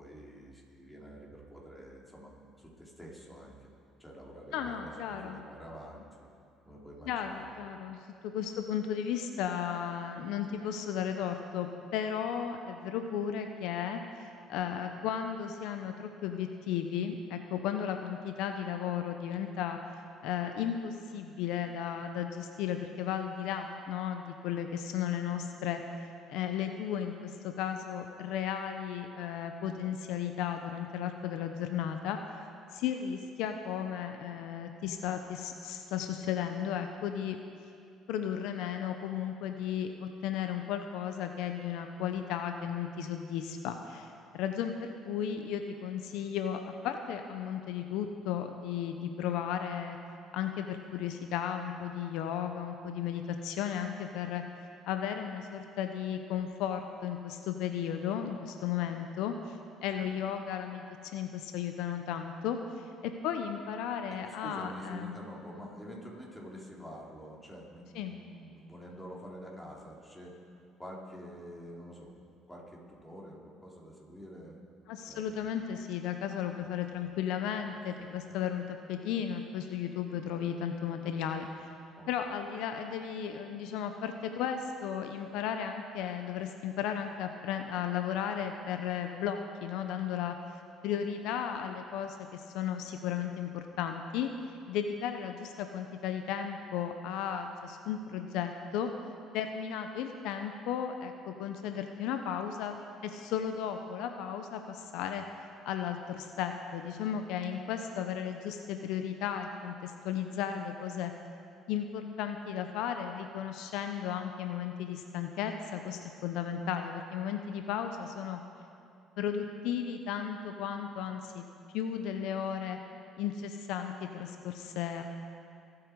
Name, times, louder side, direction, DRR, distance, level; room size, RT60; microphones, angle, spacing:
voice 1, 0.0-2.3 2.6-3.6 4.0-6.3 6.6-7.4 60.0-60.2 64.1-70.4 70.8-72.1 72.5-74.6 75.1-75.5 76.6-77.1 77.7-78.4 82.0-82.3, equal, 10° left, -4 dB, 3.9 m, -48 dB
voice 2, 4.5-5.4 7.1-8.0 8.2-19.8 20.2-25.8 26.3-32.2 32.7-37.4 38.1-50.0 50.3-54.4 54.8-59.6 59.8-65.2 67.9-68.2 74.9-81.7 82.1-90.3 90.8-94.3 94.7-98.9 99.3-102.8 103.0-105.2 105.7-111.1 111.7-118.4 119.2-121.5 121.7-122.8 123.2-125.0, left 8 dB, 80° left, 6 dB, 0.8 m, -35 dB
24.5 x 8.8 x 4.8 m, 2.4 s
supercardioid pair, 80°, 0 cm